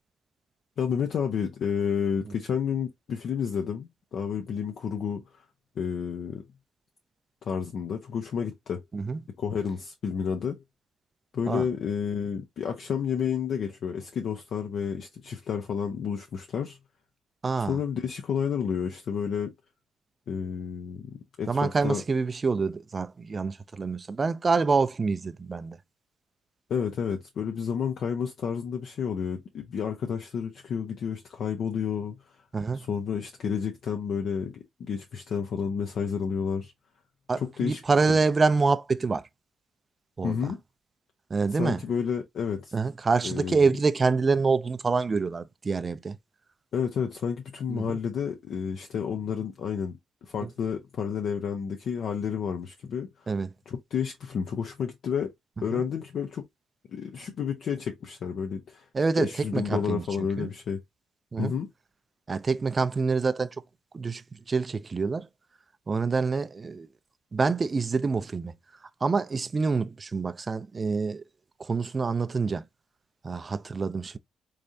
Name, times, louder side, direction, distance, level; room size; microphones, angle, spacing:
voice 1, 0.8-5.5 5.8-6.4 7.5-8.8 9.4-10.6 11.3-16.8 17.7-19.5 20.3-22.0 26.7-32.2 32.7-36.7 37.4-37.8 40.2-40.6 41.6-42.7 43.2-43.6 46.7-53.3 53.7-55.3 55.6-56.4 56.9-58.9 59.2-60.8 61.4-61.7, left 7 dB, 65° left, 0.6 m, -30 dB
voice 2, 17.4-17.8 21.5-25.8 32.5-32.9 37.3-39.3 40.2-40.5 41.3-41.8 42.7-46.2 47.7-48.0 50.4-50.5 53.3-53.5 55.7-55.8 58.9-60.0 60.4-60.5 61.3-61.5 62.3-63.6 63.9-65.3 65.9-66.9 67.3-68.5 69.0-71.2 71.6-72.7 73.2-74.2, right 4 dB, 30° right, 0.4 m, -26 dB
3.6 x 3.2 x 2.7 m
cardioid pair, 90°, 0 cm